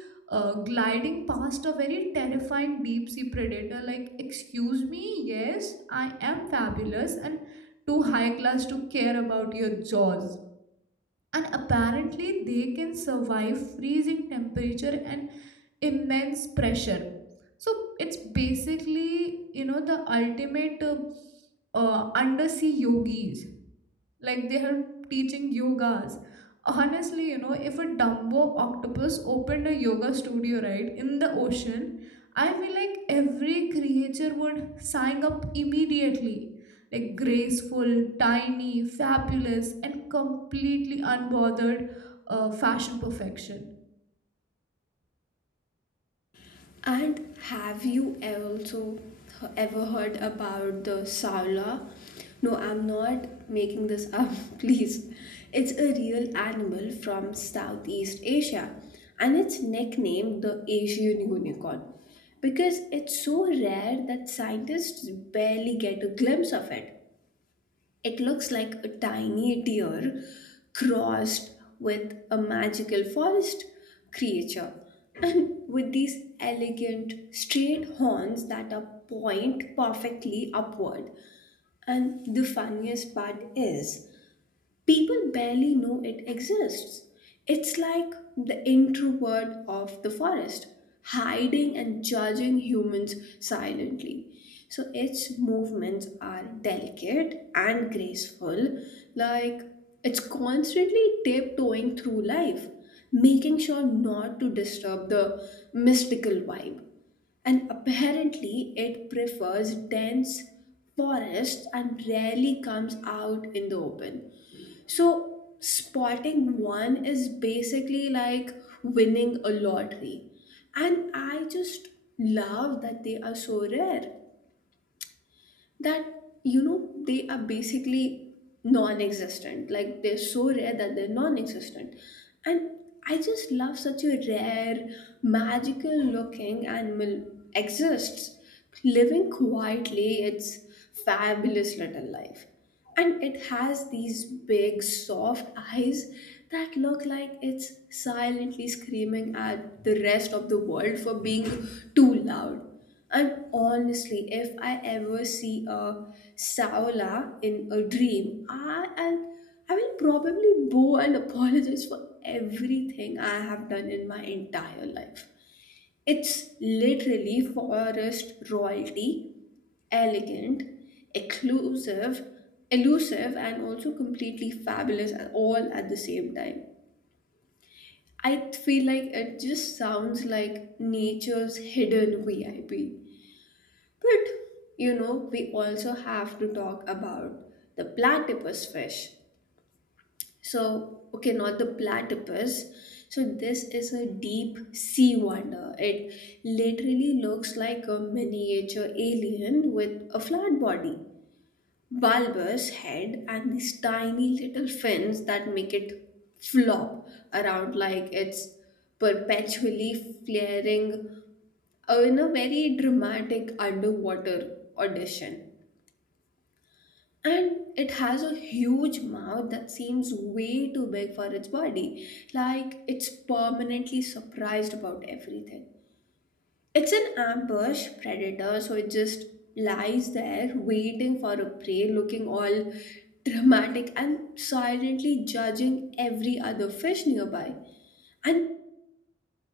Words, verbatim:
uh, gliding past a very terrifying deep sea predator. Like, excuse me, yes, I am fabulous and too high class to care about your jaws. And apparently, they can survive freezing temperature and immense pressure. So, it's basically, you know, the ultimate uh, uh, undersea yogis. Like, they are teaching yogas. Honestly, you know, if a Dumbo octopus opened a yoga studio, right, in the ocean, I feel like every creature would sign up immediately. Like, graceful, tiny, fabulous, and completely unbothered uh, fashion perfection. And have you also ever heard about the Saula? No, I'm not making this up, please. It's a real animal from Southeast Asia, and it's nicknamed the Asian unicorn because it's so rare that scientists barely get a glimpse of it. It looks like a tiny deer crossed with a magical forest creature. And with these elegant straight horns that are point perfectly upward. And the funniest part is, people barely know it exists. It's like the introvert of the forest, hiding and judging humans silently. So its movements are delicate and graceful, like it's constantly tiptoeing through life, making sure not to disturb the mystical vibe. And apparently, it prefers dense forests and rarely comes out in the open. So, spotting one is basically like winning a lottery. And I just love that they are so rare that, you know, they are basically non existent. Like, they're so rare that they're non existent. And I just love such a rare, magical looking animal exists, living quietly its fabulous little life. And it has these big, soft eyes that look like it's silently screaming at the rest of the world for being too loud. And honestly, if I ever see a Saola in a dream, I, I, I will probably bow and apologize for everything I have done in my entire life. It's literally forest royalty, elegant, exclusive, elusive, and also completely fabulous all at the same time. I feel like it just sounds like nature's hidden V I P. But you know, we also have to talk about the platypus fish. So, okay, not the platypus. So, this is a deep sea wonder. It literally looks like a miniature alien with a flat body, bulbous head, and these tiny little fins that make it flop around like it's perpetually flaring uh, in a very dramatic underwater audition. And it has a huge mouth that seems way too big for its body, like it's permanently surprised about everything. It's an ambush predator, so it just lies there waiting for a prey, looking all dramatic and silently judging every other fish nearby. And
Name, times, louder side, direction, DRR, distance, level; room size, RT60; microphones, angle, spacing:
voice 1, 0.3-4.0 4.3-7.4 7.9-10.3 11.3-15.5 15.8-17.0 17.6-21.0 21.7-23.4 24.2-24.8 25.1-26.1 26.6-31.9 32.3-36.4 36.9-43.7, right 2 dB, 80° right, 9 dB, 1.0 m, -27 dB
voice 2, 46.5-58.8 59.2-61.9 62.4-66.8 68.0-71.4 71.8-73.5 74.1-74.7 75.1-78.8 79.1-81.0 81.9-84.0 84.9-87.0 87.5-88.1 88.4-90.6 91.0-97.3 97.5-98.8 99.2-99.6 100.0-102.7 103.1-106.8 107.4-110.4 111.0-114.2 114.5-120.2 120.5-121.8 122.2-124.1 125.8-126.0 126.4-128.1 128.6-132.6 133.0-137.2 137.5-138.6 138.8-140.6 141.1-142.4 142.9-152.6 153.1-156.0 156.4-159.2 159.7-165.2 166.1-169.2 169.9-170.6 171.1-172.2 172.7-176.6 177.8-177.9 178.2-182.9 184.0-184.3 184.8-187.3 187.8-189.1 190.4-190.8 191.2-201.0 201.9-205.9 206.4-206.9 207.3-208.5 209.0-211.0 211.9-214.5 214.8-215.4 217.2-225.6 226.7-229.2 229.6-233.0 233.3-237.5 238.2-238.4, left 2 dB, 50° left, 8 dB, 0.7 m, -27 dB
9.7 x 6.0 x 4.2 m, 0.82 s
head